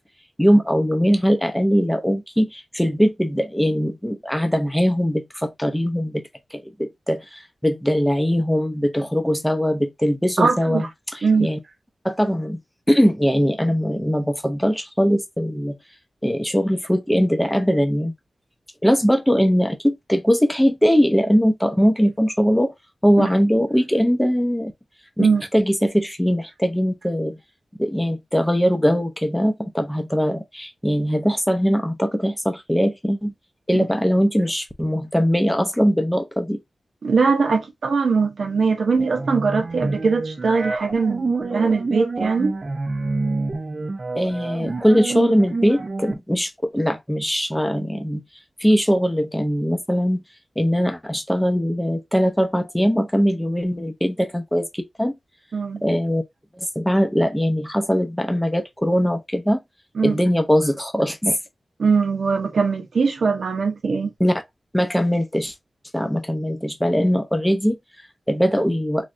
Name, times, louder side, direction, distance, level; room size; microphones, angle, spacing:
voice 1, 0.4-10.8 11.1-11.6 12.0-12.6 12.9-15.8 16.2-18.1 18.8-22.7 23.0-24.7 25.2-25.3 25.5-27.4 27.8-33.3 33.7-36.6 44.1-48.2 48.6-50.2 50.6-55.1 55.8-56.2 56.6-59.6 60.0-61.4 64.2-64.3 64.7-65.5 65.9-69.1, equal, 5° left, 0.6 m, -21 dB
voice 2, 10.4-10.8 11.2-11.5 23.2-23.3 25.2-25.5 33.7-33.8 37.0-42.5 55.5-55.8 60.0-60.2 61.8-64.1, right 4 dB, 80° right, 0.8 m, -21 dB
sound 1, 39.0-46.1, right 3 dB, 50° right, 0.6 m, -27 dB
3.2 x 2.7 x 2.5 m
wide cardioid pair, 85°, 0 cm